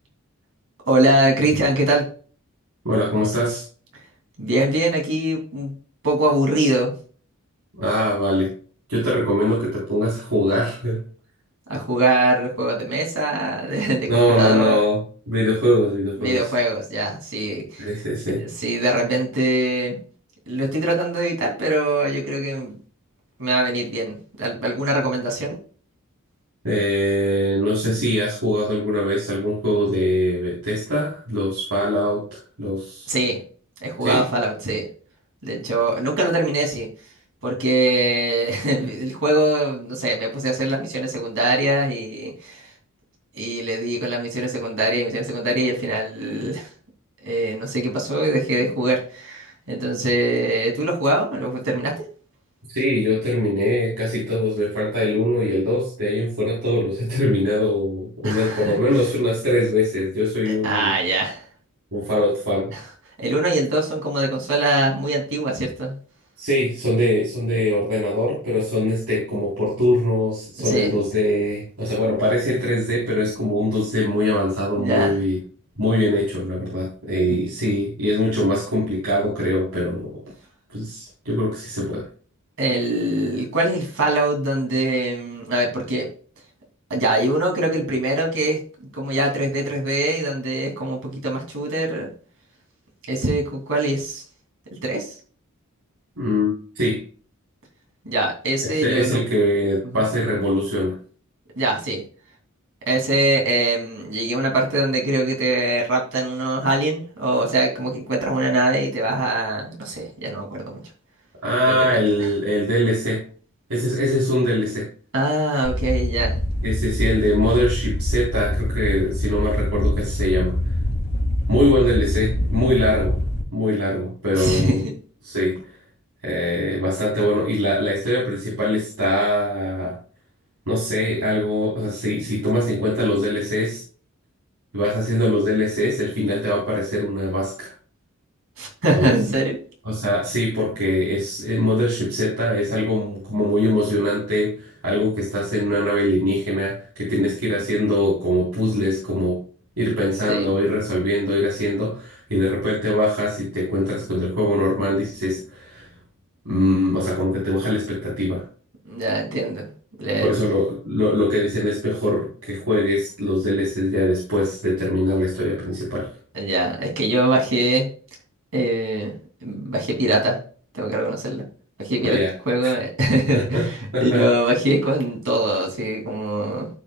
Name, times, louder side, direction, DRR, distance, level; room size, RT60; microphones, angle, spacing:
voice 1, 0.9-2.1 4.4-5.7 6.0-7.0 11.7-14.1 14.4-14.8 16.2-18.0 18.4-20.0 20.5-22.7 23.4-25.6 33.1-33.4 33.8-34.9 35.4-36.9 37.4-42.7 43.3-46.7 47.2-51.9 58.2-59.0 60.4-61.4 62.7-62.8 63.2-66.0 70.6-70.9 74.8-75.2 77.3-77.4 82.6-86.1 86.9-88.6 88.9-92.1 93.1-94.2 94.8-95.2 98.0-99.2 99.9-100.0 101.6-102.0 102.9-110.8 111.7-112.3 115.1-116.4 124.3-124.9 138.6-139.6 150.3-150.5 158.9-159.7 160.0-160.4 166.3-167.9 168.5-169.1 169.4-170.4 170.7-171.4 171.8-172.2 172.5-176.7, right 1 dB, 65° right, 0 dB, 2.8 m, -22 dB
voice 2, 2.8-3.6 7.8-8.5 8.9-11.0 14.1-15.0 15.3-16.4 17.8-18.4 26.6-33.1 34.0-34.2 52.7-60.9 61.9-62.7 66.4-75.4 75.8-80.1 80.7-82.0 96.2-97.0 98.8-100.9 111.4-113.2 113.7-114.8 116.6-120.5 121.5-123.2 123.5-124.9 125.2-125.6 126.2-129.9 130.7-133.8 134.7-137.7 138.9-139.1 139.9-149.4 149.8-155.9 156.5-158.4 160.2-166.1 172.0-172.3 173.3-173.6 173.9-174.2, left 1 dB, 85° right, -6 dB, 3.7 m, -22 dB
sound 1, 115.6-123.4, left 1 dB, 50° left, 2.3 m, -24 dB
14.0 x 6.3 x 2.3 m, 0.42 s
head